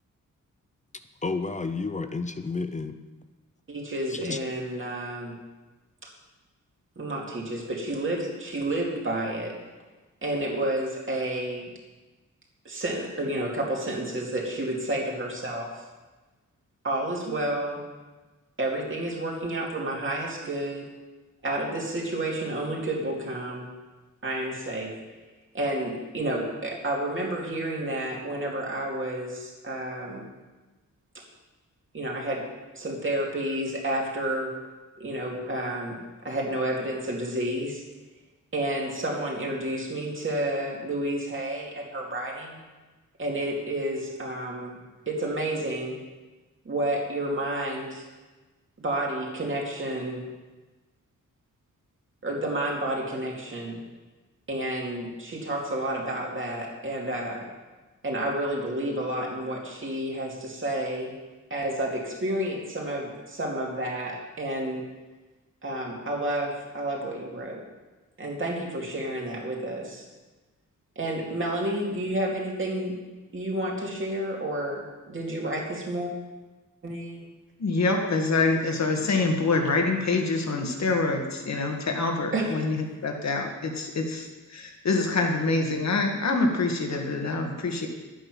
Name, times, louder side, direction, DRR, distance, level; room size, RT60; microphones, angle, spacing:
voice 1, 1.2-3.0 4.1-4.4, left 3 dB, 25° left, 9 dB, 0.6 m, -31 dB
voice 2, 3.7-5.4 6.0-6.1 7.0-9.6 10.2-11.7 12.6-15.8 16.8-17.8 18.6-20.9 21.4-23.7 24.2-25.0 25.5-30.3 31.9-32.5 32.7-34.6 35.0-37.8 38.5-42.6 43.2-44.8 45.1-46.0 46.6-48.1 48.8-50.3 52.2-53.8 54.5-57.5 58.0-61.2 61.5-64.8 65.6-67.6 68.2-70.0 71.0-73.0 73.3-76.1 76.8-77.3 82.3-82.6, right 1 dB, 40° right, -1 dB, 2.6 m, -30 dB
voice 3, 77.6-87.9, left 3 dB, 55° left, 3 dB, 1.8 m, -26 dB
11.5 x 9.0 x 6.2 m, 1.2 s
wide cardioid pair, 145°, 32 cm